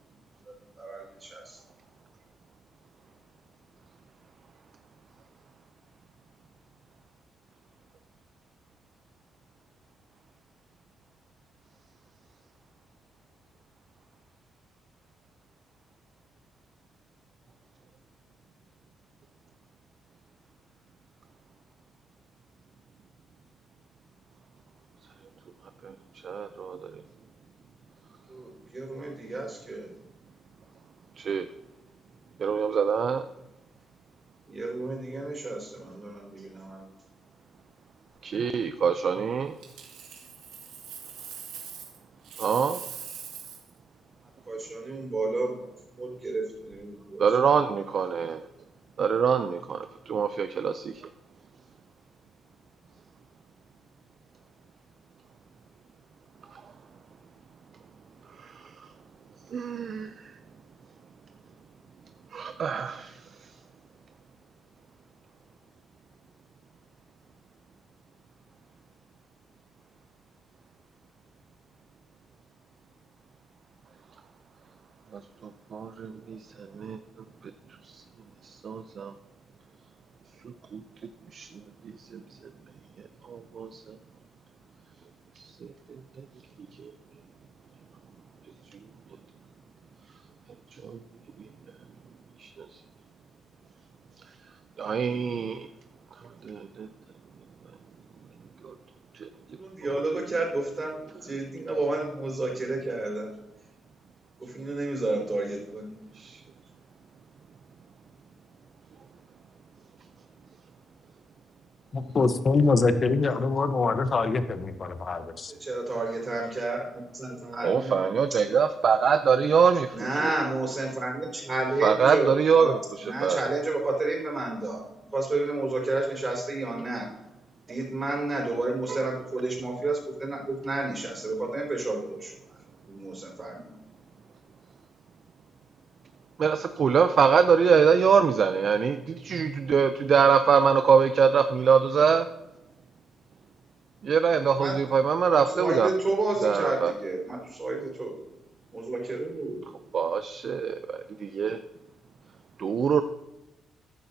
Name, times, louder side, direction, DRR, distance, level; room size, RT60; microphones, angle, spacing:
voice 1, 0.8-1.6 28.3-29.9 34.5-36.9 44.5-45.6 46.0-47.2 99.6-103.3 104.4-106.0 115.6-116.8 117.1-118.0 119.9-122.7 123.0-124.8 125.1-127.1 127.7-132.3 132.9-133.7 144.6-144.7 145.5-148.2 148.7-149.6, right 2 dB, 30° right, -2 dB, 4.2 m, -31 dB
voice 2, 26.2-27.0 31.2-31.5 32.4-33.3 38.2-39.6 42.4-42.8 47.2-48.4 49.0-51.0 56.5-56.6 58.4-58.7 59.5-60.3 62.3-63.2 75.4-77.0 77.8-78.0 78.4-79.1 80.4-80.8 81.3-81.5 82.0-82.2 83.3-84.0 85.4-85.5 85.9-86.3 86.8-86.9 90.7-91.0 92.4-92.8 94.8-95.7 96.4-96.9 98.6-98.7 99.1-99.3 106.1-106.4 117.6-120.3 121.8-122.8 123.2-123.4 128.9-129.0 136.4-142.3 144.0-145.9 146.4-146.9 149.9-151.6 152.6-153.0, right 6 dB, 55° right, 10 dB, 0.5 m, -24 dB
Coin (dropping), 39.6-42.0 42.2-43.7 46.5-46.7, right 8 dB, 85° right, 2.1 m, -42 dB
voice 3, 111.9-115.5, left 3 dB, 40° left, 10 dB, 1.0 m, -24 dB
14.5 x 10.0 x 2.8 m, 0.97 s
cardioid pair, 90°, 0 cm